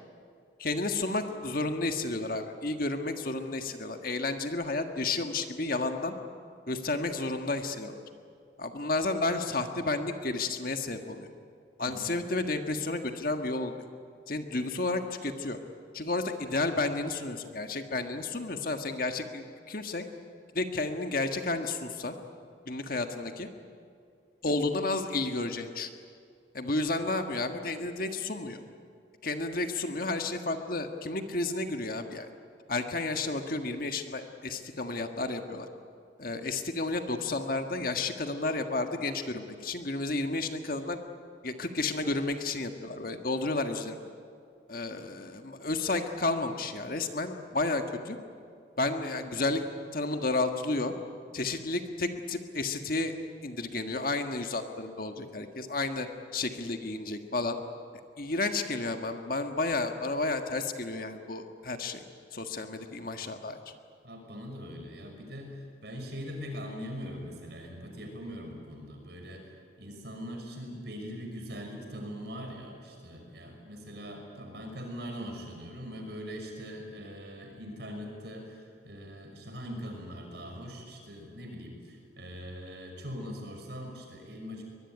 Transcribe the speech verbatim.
Kendini sunmak zorunda hissediyorlar abi. İyi görünmek zorunda hissediyorlar. Eğlenceli bir hayat yaşıyormuş gibi yalandan göstermek zorunda hissediyorlar. Ya bunlardan daha çok sahte benlik geliştirmeye sebep oluyor. Anksiyete ve depresyona götüren bir yol oluyor. Seni duygusal olarak tüketiyor. Çünkü orada ideal benliğini sunuyorsun. Gerçek benliğini sunmuyorsun. Sen gerçek kimsek, bir de kendini gerçek halini sunsa günlük hayatındaki olduğundan az ilgi göreceğini düşün. E bu yüzden ne yapıyor abi? Kendini direkt sunmuyor. Kendini direkt sunmuyor. Her şey farklı. Kimlik krizine giriyor abi yani. Erken yaşta bakıyorum yirmi yaşında estetik ameliyatlar yapıyorlar. E, estetik ameliyat doksanlarda yaşlı kadınlar yapardı genç görünmek için. Günümüzde yirmi yaşındaki kadınlar kırk yaşında görünmek için yapıyorlar. Böyle dolduruyorlar yüzlerini. E, öz saygı kalmamış ya. Resmen bayağı kötü. Ben yani güzellik tanımı daraltılıyor. Çeşitlilik tek tip estetiğe indirgeniyor. Aynı yüz hatlarında olacak herkes. Aynı şekilde giyinecek falan. Yani iğrenç geliyor ben. Ben bayağı, bana bayağı ters geliyor yani bu her şey. Sosyal medyadaki imajlar dair. Abi bana da öyle ya. Bir de ben şeyi de pek anlayamıyorum mesela. Empati yapamıyorum bu konuda. Böyle insanlar için belli bir güzellik tanımı var ya işte. Yani mesela ben kadınlardan hoşlanıyorum ve böyle işte e, internette e, işte hangi kadınlar daha hoş işte ne bileyim e, çoğuna sorsan işte elmacık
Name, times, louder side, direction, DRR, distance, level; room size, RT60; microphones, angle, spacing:
voice 1, 0.6-6.1 6.7-7.9 8.6-11.3 11.8-13.7 14.3-15.6 15.9-20.0 20.5-22.1 22.7-23.5 24.4-25.9 26.5-28.6 29.2-32.3 32.7-35.7 36.2-41.0 41.4-44.0 44.7-48.2 48.8-49.6 49.9-50.9 51.3-53.1 53.4-57.6 58.2-62.0 62.3-63.7, left 2 dB, 50° left, 6 dB, 1.6 m, -32 dB
voice 2, 11.8-12.1 64.0-84.6, equal, 60° right, 2 dB, 6.0 m, -41 dB
23.0 x 21.5 x 9.8 m, 2.3 s
head